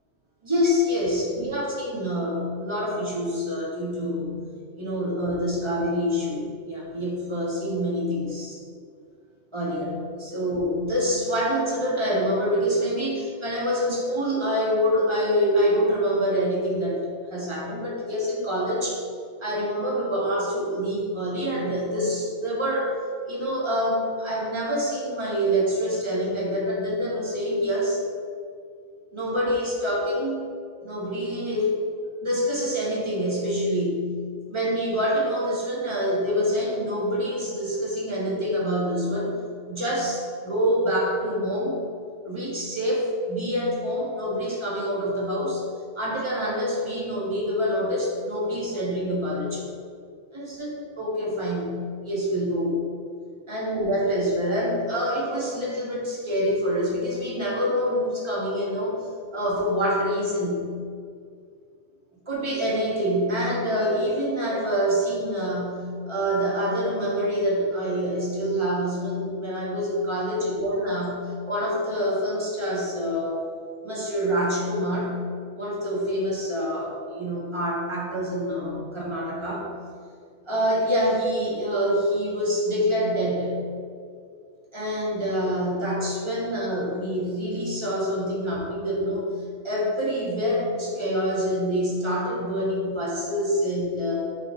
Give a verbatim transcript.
Yes, yes, we have seen a lot of issues uh, due to you know uh, this Kaveri issue. Yeah, we have uh, seen many things earlier. So this one incident I remember because maybe when I was in school, I would I I don't remember anything that has happened. But yes, in college, I remember we were asked to leave early, and this there were you know uh, I've never seen my lecturers telling like that, but then they were saying yes, nobody is talking, nobody discusses anything, especially when we got to know this one, uh, they were saying nobody is discussing anything about this one. Just go back to home, reach safe, be at home. Nobody's coming out of the house until and unless we know we give a notice. Nobody is entering the college. And I said, okay, fine. Yes, we'll go. And we left as well. And uh, it was a little bit scary for us because we never know who's coming in, no, uh, for what reason, could be anything. And uh, even I've uh, seen uh, uh, the other memory that I, I still have is when, when I was in college again, uh, one of the film stars, uh, Mister Rajkumar, one of the famous, uh, you know, art actors in uh, Karnataka. Uh, yeah, he uh, he was declared dead, and uh, that's when uh, we really saw something happening, that no, everywhere was chaos, and they started burning buses and uh,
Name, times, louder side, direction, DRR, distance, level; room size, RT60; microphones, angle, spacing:
voice 1, 0.4-4.4 4.8-8.6 9.5-17.0 17.3-19.0 19.4-22.9 23.2-28.0 29.1-30.4 30.8-31.8 32.2-34.2 34.5-39.4 39.7-41.8 42.2-45.6 46.0-49.6 50.3-52.8 53.5-59.0 59.3-60.7 62.3-73.4 73.8-75.2 75.6-79.7 80.4-83.6 84.7-89.3 89.6-94.1, equal, 25° right, -5 dB, 1.5 m, -26 dB
7.5 x 5.0 x 3.2 m, 2.2 s
omnidirectional pair, 1.2 m